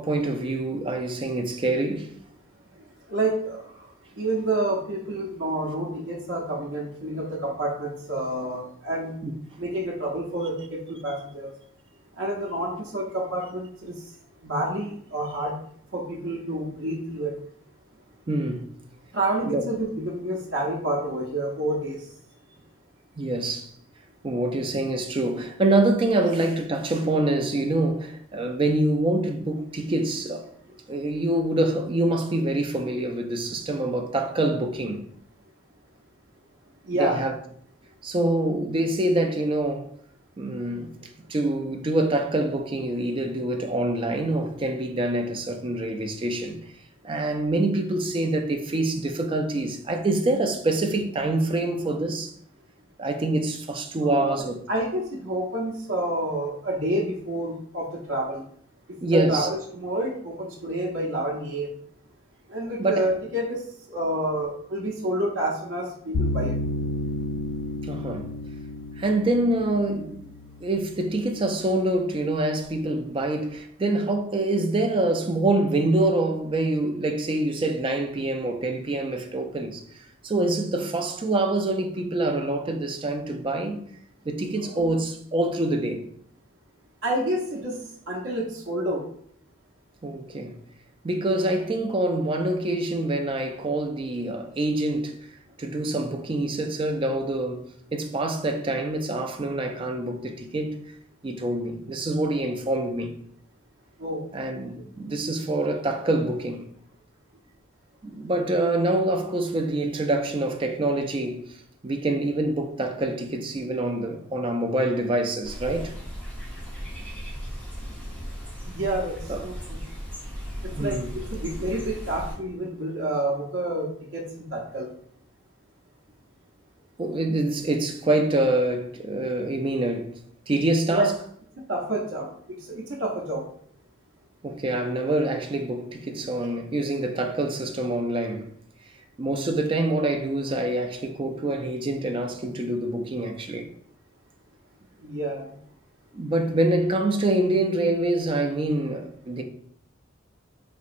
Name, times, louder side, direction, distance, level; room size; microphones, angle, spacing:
voice 1, 0.0-2.1 9.2-9.3 18.3-18.7 19.4-19.6 23.2-23.7 24.2-30.5 30.9-35.0 37.0-37.3 38.0-39.9 40.4-46.6 47.0-52.3 53.0-54.6 59.0-59.5 62.8-63.1 67.8-68.3 69.0-70.2 70.6-79.8 80.2-83.8 84.3-86.0 90.0-90.6 91.0-95.2 95.6-100.8 101.2-103.1 104.3-106.6 108.0-111.6 111.8-115.9 119.3-119.4 120.7-121.1 127.0-130.2 130.5-131.1 134.4-138.5 139.2-143.7 146.1-149.4, right 2 dB, 25° right, 0.4 m, -25 dB
voice 2, 3.1-3.9 4.2-9.1 9.6-11.5 12.2-14.0 14.4-15.5 15.9-17.3 19.1-22.0 36.8-37.3 54.0-58.4 59.1-61.7 62.5-63.6 63.9-66.6 84.6-84.9 87.0-87.8 88.1-89.0 104.0-104.2 118.7-119.2 119.4-119.8 120.6-124.9 130.9-131.1 131.7-133.5 145.0-145.6, right 1 dB, 70° right, 0.7 m, -28 dB
sound 1, 66.1-71.3, left 2 dB, 70° left, 0.4 m, -31 dB
sound 2, 115.4-122.4, equal, 5° left, 0.8 m, -36 dB
4.2 x 2.8 x 2.5 m
head